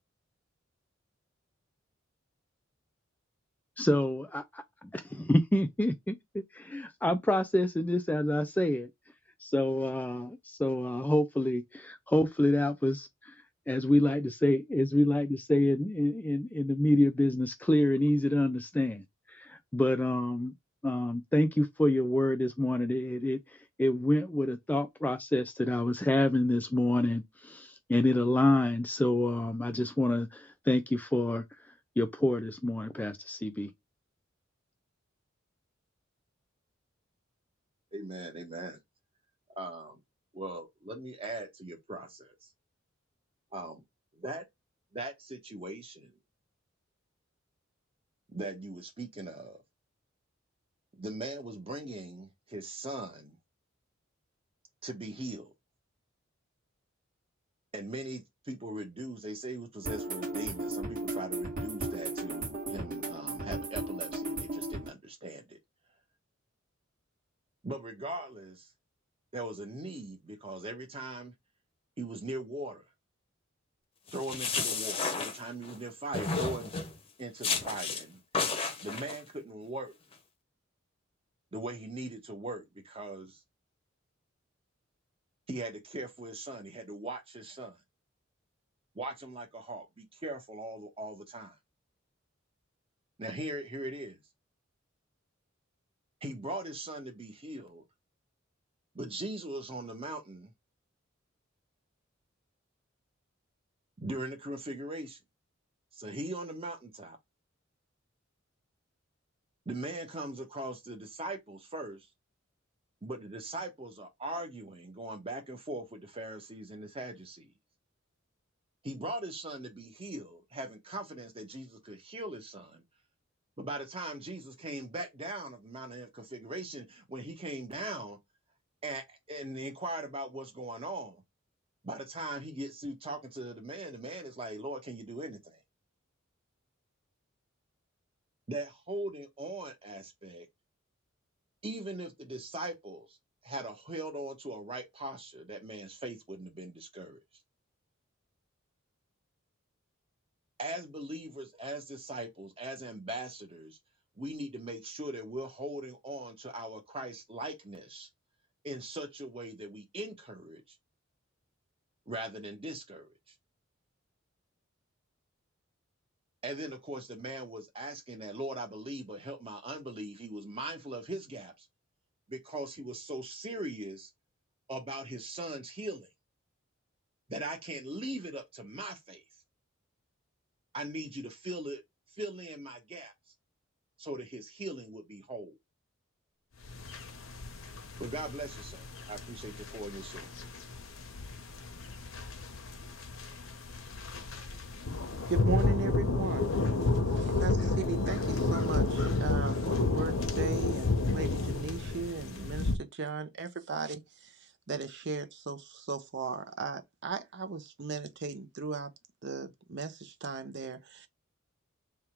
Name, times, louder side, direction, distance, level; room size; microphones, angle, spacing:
voice 1, 3.8-8.9 9.4-13.1 13.7-19.0 19.3-20.5 20.8-23.4 23.8-31.4 32.0-33.7, left 1 dB, 10° left, 0.4 m, -27 dB
voice 2, 37.9-38.8 39.6-40.0 40.3-42.3 43.5-43.8 44.2-44.4 44.9-46.1 48.3-49.5 51.0-53.4 54.8-55.5 57.7-65.6 67.6-68.6 69.3-71.3 72.0-72.8 74.1-76.7 77.2-78.2 78.8-79.9 81.5-83.3 85.5-87.8 89.0-91.5 93.2-94.2 96.2-97.8 98.9-100.5 104.0-105.2 106.0-107.2 109.7-112.0 113.0-117.5 118.8-122.8 123.6-128.2 128.8-131.2 131.8-135.6 138.5-140.5 141.6-143.1 143.4-147.2 150.6-153.8 154.2-158.1 158.6-160.6 162.1-163.1 166.4-171.5 172.3-174.1 174.7-176.1 177.3-179.2 180.7-181.8 182.2-183.1 184.0-185.5 188.0-190.3, right 1 dB, 30° right, 1.0 m, -40 dB
sound 1, 59.8-64.9, right 2 dB, 45° right, 1.6 m, -36 dB
sound 2, 74.1-75.8 76.1-76.9 77.4-78.0 78.3-79.2, left 4 dB, 30° left, 0.8 m, -32 dB
sound 3, 186.7-202.8, left 3 dB, 80° left, 0.8 m, -31 dB
voice 3, 195.3-196.5 197.1-204.3 204.7-208.9 209.2-211.1, right 4 dB, 60° right, 0.7 m, -36 dB
3.5 x 2.3 x 4.3 m
head